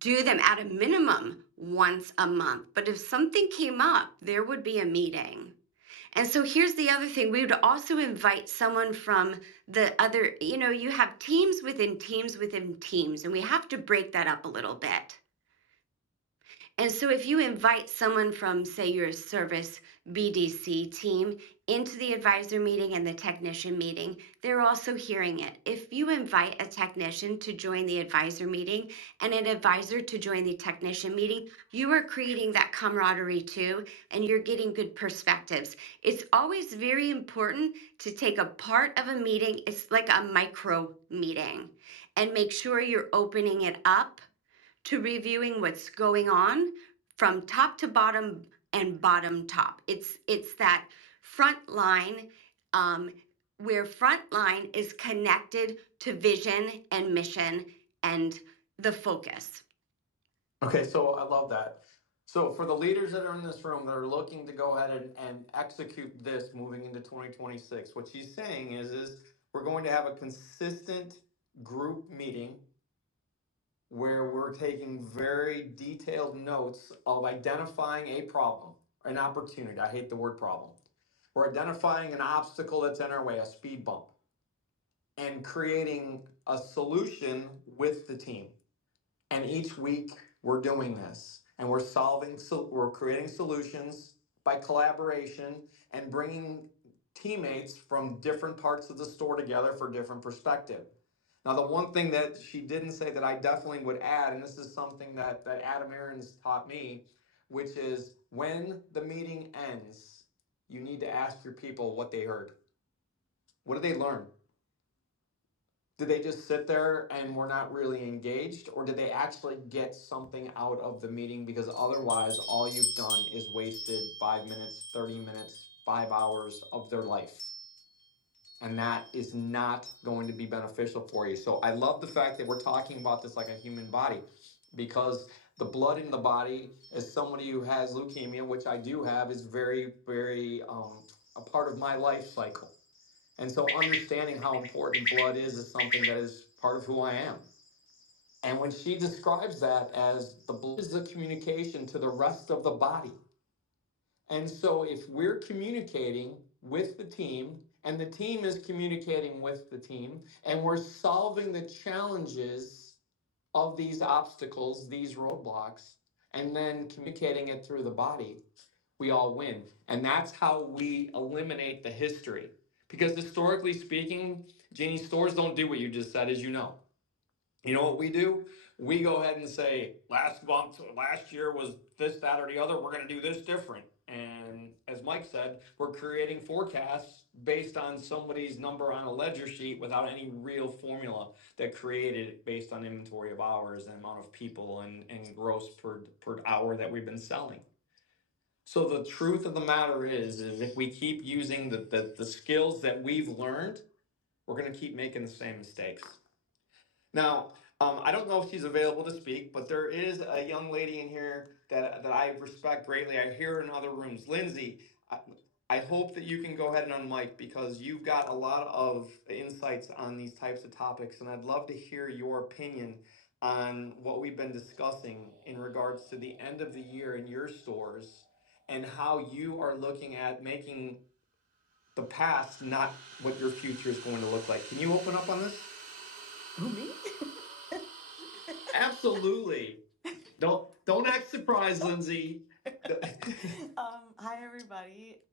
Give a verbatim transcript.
do them at a minimum once a month. But if something came up, there would be a meeting. And so here's the other thing. We would also invite someone from the other, you know, you have teams within teams within teams, and we have to break that up a little bit. And so if you invite someone from, say, your service B D C team into the advisor meeting and the technician meeting, they're also hearing it. If you invite a technician to join the advisor meeting and an advisor to join the technician meeting, you are creating that camaraderie too, and you're getting good perspectives. It's always very important to take a part of a meeting, it's like a micro meeting, and make sure you're opening it up to reviewing what's going on from top to bottom and bottom top. It's it's that front line um, where front line is connected to vision and mission and the focus. Okay, so I love that. So for the leaders that are in this room that are looking to go ahead and, and execute this moving into twenty twenty-six, what she's saying is, is we're going to have a consistent group meeting where we're taking very detailed notes of identifying a problem, an opportunity. I hate the word problem. We're identifying an obstacle that's in our way, a speed bump, and creating a solution with the team. And each week we're doing this, and we're solving, so we're creating solutions by collaboration and bringing teammates from different parts of the store together for different perspective. Now, the one thing that she didn't say that I definitely would add, and this is something that, that Adam Aarons taught me, which is when the meeting ends, you need to ask your people what they heard. What did they learn? Did they just sit there and were not really engaged, or did they actually get something out of the meeting? Because otherwise, all you've done is wasted five minutes, thirty minutes, five hours of their life. And that is not going to be beneficial for you. So I love the fact that we're talking about this like a human body, because the blood in the body, as somebody who has leukemia, which I do have, is very, very um, a part of my life cycle. And so understanding how important blood is is something that is part of who I am. And when she describes that as the blood is the communication to the rest of the body. And so if we're communicating with the team, and the team is communicating with the team, and we're solving the challenges of these obstacles, these roadblocks, and then communicating it through the body, we all win. And that's how we eliminate the history. Because historically speaking, Jeannie, stores don't do what you just said, as you know. You know what we do? We go ahead and say, last month, last year was this, that, or the other, we're gonna do this different. And as Mike said, we're creating forecasts based on somebody's number on a ledger sheet without any real formula that created it based on inventory of hours and amount of people and, and gross per, per hour that we've been selling. So the truth of the matter is, is if we keep using the, the, the skills that we've learned, we're going to keep making the same mistakes. Now, um, I don't know if she's available to speak, but there is a young lady in here that, that I respect greatly. I hear her in other rooms. Lindsay, I, I hope that you can go ahead and unmic, because you've got a lot of insights on these types of topics, and I'd love to hear your opinion on what we've been discussing in regards to the end of the year in your stores and how you are looking at making the past not what your future is going to look like. Can you open up on this? Who, me? Absolutely. Don't don't act surprised, Lindsay. um, hi, everybody.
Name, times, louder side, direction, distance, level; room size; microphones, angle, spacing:
voice 1, 0.0-5.5 5.9-15.0 16.8-19.8 20.1-31.4 31.7-44.1 44.8-46.7 47.2-48.4 48.7-50.8 51.2-52.2 52.7-53.1 53.6-55.7 56.0-57.6 58.0-58.4 58.8-59.5, right 6 dB, 65° right, 0.3 m, -28 dB
voice 2, 60.6-61.7 62.3-69.1 69.5-71.1 71.5-72.6 73.9-78.7 79.0-80.7 81.4-84.0 85.2-86.2 86.5-88.5 89.3-94.1 94.5-95.6 95.9-96.6 97.2-100.8 101.4-107.0 107.5-110.2 110.7-112.5 113.7-114.3 116.0-127.3 128.6-141.0 141.4-142.7 143.4-147.4 148.4-153.1 154.3-157.6 157.8-162.9 163.5-165.9 166.3-168.4 169.0-172.5 172.9-174.4 174.7-176.7 177.6-183.8 184.1-197.6 198.7-203.8 204.5-206.2 207.1-207.5 207.8-214.8 215.1-215.2 215.7-223.0 223.4-228.1 228.7-231.0 232.0-232.9 233.2-235.7 238.7-239.8 240.4-241.2 241.5-242.3 242.9-243.0 243.2-243.5, left 5 dB, 80° left, 0.5 m, -32 dB
sound 1, 121.7-128.0 128.4-129.5 129.9-130.4 131.1-131.2 131.5-131.6 132.1-134.1 135.1-135.2 135.6-135.7 136.8-137.0 138.1-138.3 138.7-138.8 139.1-139.2, equal, 40° left, 1.3 m, -40 dB
sound 2, 140.8-152.5, left 2 dB, 65° left, 1.4 m, -38 dB
sound 3, 224.1-229.3 231.7-239.3, right 5 dB, 40° right, 0.7 m, -49 dB
voice 3, 236.5-238.8 240.0-240.3 241.8-241.9 242.6-242.9 243.4-245.2, equal, ahead, 0.4 m, -42 dB
3.2 x 3.0 x 2.9 m
head